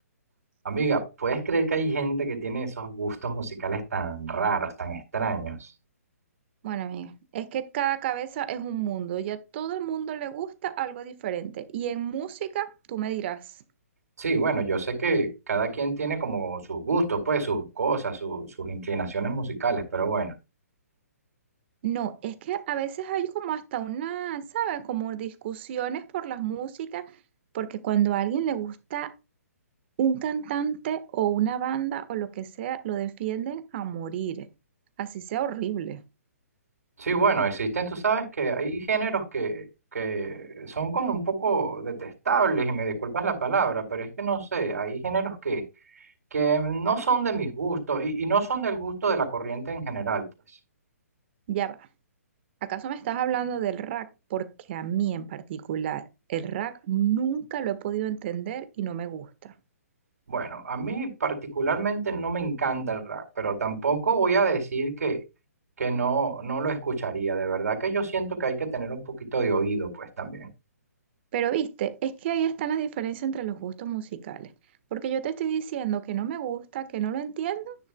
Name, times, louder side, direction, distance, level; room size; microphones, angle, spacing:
voice 1, 0.6-5.7 14.2-20.3 37.0-39.7 39.9-45.6 46.3-50.2 60.3-65.2 65.8-69.0 69.3-70.5, right 4 dB, 70° right, 4.4 m, -27 dB
voice 2, 6.6-13.5 21.8-27.1 27.5-29.1 30.0-34.5 35.0-36.0 51.5-51.9 52.6-56.0 56.3-59.5 71.3-74.5 74.9-77.8, right 10 dB, 45° right, 1.5 m, -30 dB
10.5 x 10.5 x 2.3 m
hypercardioid pair, 135°, 9 cm